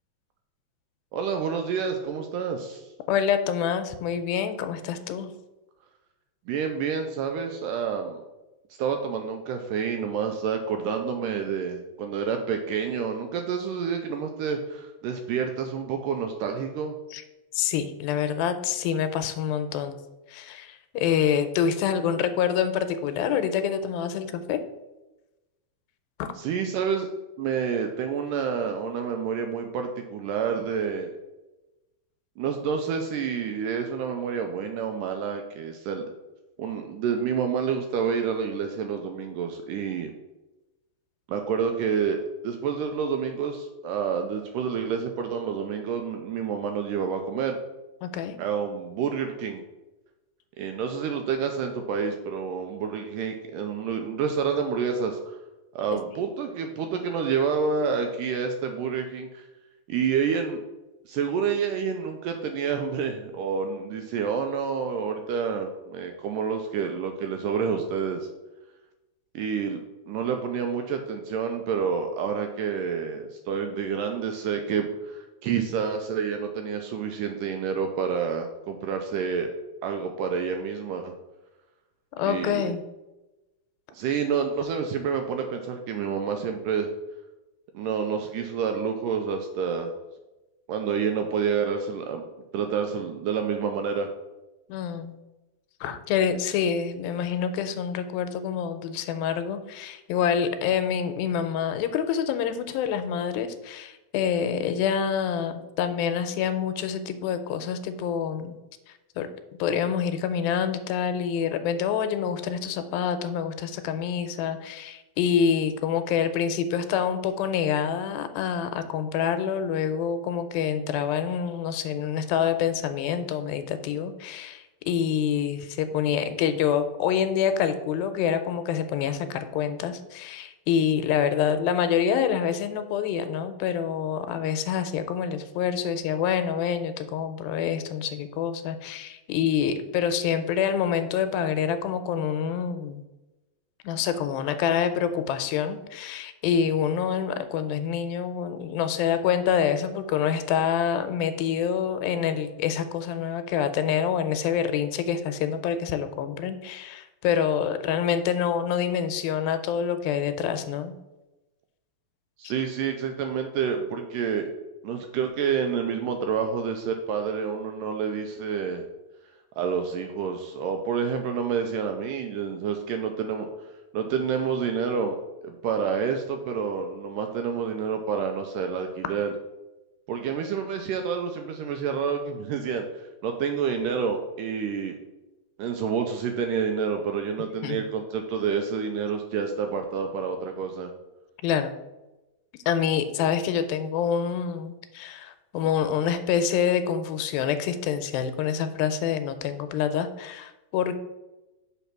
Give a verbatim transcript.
Hola, buenos días, ¿cómo estás? Hola Tomás, muy bien, ¿cómo estás tú? Bien, bien, ¿sabes? Ah, estaba tomando un café y nomás estaba acordándome de cuando era pequeño. ¿Nunca te ha sucedido que nomás te despiertas un poco nostálgico? Sí, la verdad sí me pasó un montón. Eh, ¿tuviste algún recuerdo en particular ahorita que te tomabas el café? Sí, ¿sabes? Me tengo una, una memoria muy particular de... No, no sé si es una memoria buena o mala, que es el... Un, de, mi mamá le gustaba ir a la iglesia los domingos y me acuerdo que después de los domingos, ah, después de la iglesia, perdón, los domingos m- mi mamá nos llevaba a comer Ok. a un Burger King. Y no sé si lo tengas en tu país, pero un Burger King, en un, un restaurante de hamburguesas. Ah, Sí. punto que, punto que nos llevaba aquí a este Burger King. Y ella, n- según ella, ella nunca tenía hambre. O n- dice, oh no, ahorita eh, como los que, lo que les sobre a ustedes y no le ponía mucha atención, pero ahora que estoy de grande sé que quizás ella no tenía suficiente dinero para comprarse algo para ella misma. Ok. Y sí, no, no sé, siempre me pone a pensar que mi mamá siempre no nos quiso dar lujos hasta cuando ella no podía agarrarse, la- tratarse de la misma manera. Mm. Que sí, me imagino que es un recuerdo como dulce amargo. Igual eh, mi, mi mamá, yo creo que eso también es mucho de las madres. Eh, ella también hacía mucho ese tipo de cosas, tipo, sobre- podríamos ir caminando y tal, y de repente, oye, me gustan estos zapatos, me gusta esta camisa, y como que al principio estaba un poco negada a, a comprarlo, luego como que entraba en, no sé, en un estado de pensamiento meditativo y se ponía, que yo hoy en día calculo que era como que se ponía a sacar cuentas y la verdad, la mayoría de las veces no podía, ¿no? Pero a veces hacía como el esfuerzo, decía, bueno, ven, yo te compro esto, no sé qué cosa, y, pero siempre al momento de pagar era como con un, no sé, como una cara de preocupación y uno al- cuando es niño no se da cuenta de eso porque uno está metido en el, esa cosa nueva que va a tener o en ese berrinche que está haciendo para que se lo compren, pero realmente no, no dimensiona todo lo que hay detrás, ¿no? Sí, sí, exactamente, porque no sé, creo que en el mismo trabajo de ser padre uno no le dice a los hijos. O por ejemplo, no me decían a mí, yo, sabes que no tenemos, no tenemos dinero para esto, pero nomás tenemos dinero para, no sé, el alquiler. Porque a mí se me decía raro, siempre se me decía raro que me decían, no tengo dinero y en su bolso sí tenía dinero, pero yo no entendía el concepto de ese dinero ya está apartado para otra cosa. Claro. A mí, sabes que yo tengo un, como un- una especie de confusión existencial con esa frase de no tengo plata,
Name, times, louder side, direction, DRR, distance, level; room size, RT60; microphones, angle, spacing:
voice 1, 1.1-2.9 6.5-8.2 8.8-17.0 26.4-27.1 27.4-31.1 32.4-36.1 36.6-40.1 41.3-42.2 42.4-47.6 48.4-49.6 50.6-55.4 55.8-59.4 59.9-60.6 61.1-68.3 69.4-69.8 70.1-79.5 79.8-81.1 82.2-82.7 83.9-86.9 87.7-89.9 90.7-92.2 92.5-94.1 162.4-164.5 164.8-168.8 169.6-179.3 180.1-185.0 185.6-190.9, right 6 dB, 80° right, 5 dB, 2.0 m, -28 dB
voice 2, 3.1-5.3 17.1-17.2 17.5-20.0 20.3-24.6 26.2-26.3 48.0-48.4 55.9-56.0 82.2-82.8 94.7-95.1 95.8-108.6 109.2-109.3 109.6-143.0 143.8-161.0 162.4-162.5 187.6-187.8 191.4-191.7 192.7-201.0, left 8 dB, 90° left, 9 dB, 2.4 m, -26 dB
7.0 x 4.2 x 5.9 m, 1.0 s
omnidirectional pair, 4.1 m